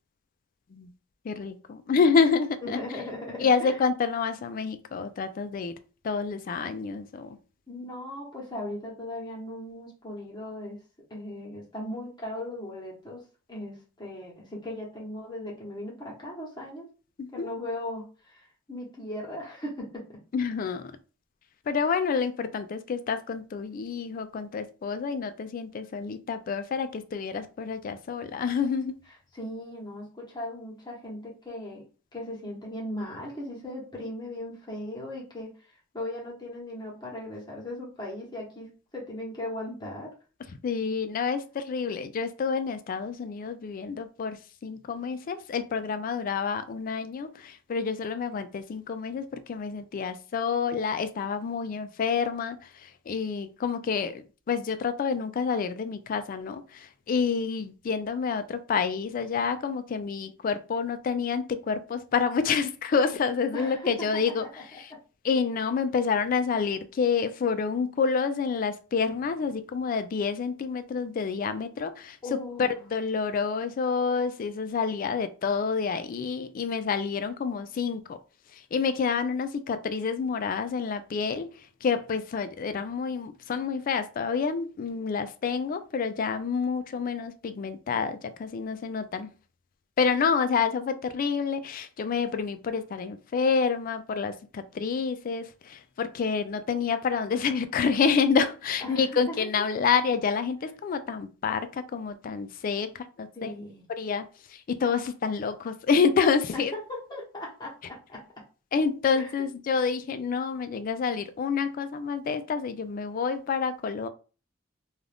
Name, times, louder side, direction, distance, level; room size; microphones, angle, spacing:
voice 1, 1.2-2.8 3.4-5.8 6.0-7.4 17.2-17.5 20.3-21.0 21.7-29.0 40.6-64.5 64.8-64.9 65.2-78.2 78.5-81.5 81.8-89.3 90.0-103.5 103.9-106.7 108.7-114.1, left 5 dB, 45° left, 0.3 m, -28 dB
voice 2, 2.6-3.7 7.7-10.8 11.1-13.2 13.5-16.9 17.3-20.0 29.3-31.8 32.1-35.5 35.9-40.1 63.5-63.9 72.2-72.7 98.8-99.5 103.3-103.8 106.9-108.2 109.1-109.4, left 1 dB, 20° left, 1.0 m, -38 dB
2.5 x 2.3 x 3.3 m
head